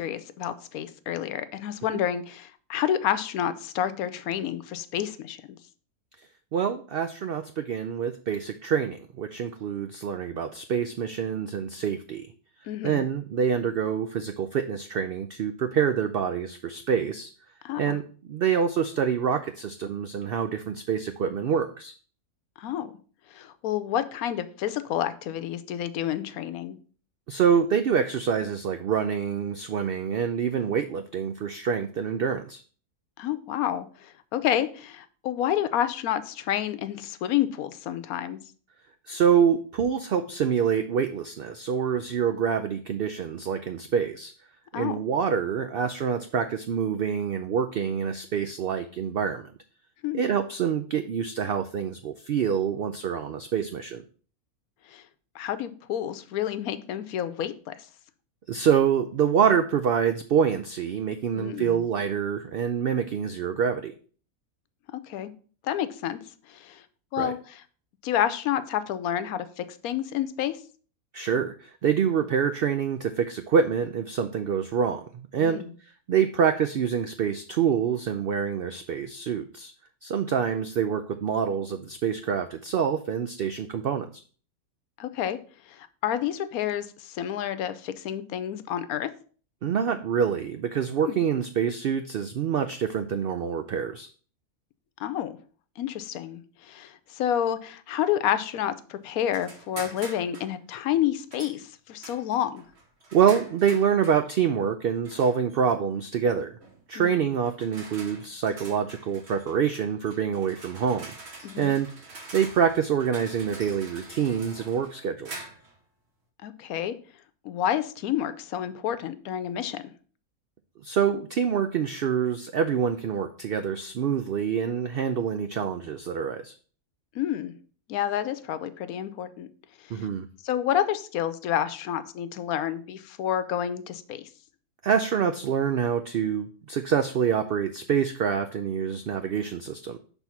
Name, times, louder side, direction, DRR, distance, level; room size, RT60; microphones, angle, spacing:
voice 1, 0.0-5.6 12.7-13.0 17.6-18.0 22.6-23.0 23.3-26.8 33.2-38.4 44.7-45.0 50.0-50.2 54.9-55.0 55.3-57.9 61.3-61.8 65.1-65.3 65.6-66.2 66.5-66.8 67.1-67.6 68.0-70.6 75.4-75.7 85.0-85.4 85.7-89.1 91.0-91.1 95.0-95.3 95.8-102.7 106.9-107.2 111.4-111.7 116.4-117.0 117.4-119.9 127.1-127.5 127.9-129.5 129.9-130.1 130.4-134.3, left 10 dB, 80° left, 12 dB, 1.1 m, -29 dB
voice 2, 6.5-12.3 12.8-17.3 17.8-18.0 18.3-21.9 27.3-32.6 39.1-44.3 44.7-49.5 50.1-54.0 58.5-63.9 67.2-67.3 71.1-75.1 75.3-75.6 76.1-79.7 80.0-84.2 89.6-94.1 103.1-106.5 106.9-111.1 111.6-111.9 112.3-115.5 120.8-126.5 129.9-130.3 134.8-140.0, right 7 dB, 85° right, 8 dB, 0.5 m, -26 dB
sound 1, 99.3-100.5 101.3-101.6 102.0-104.2 105.0-105.6 106.6-106.8 107.4-115.8, right 2 dB, 45° right, 1.5 m, -45 dB
6.1 x 3.6 x 5.6 m, 0.41 s
omnidirectional pair, 1.5 m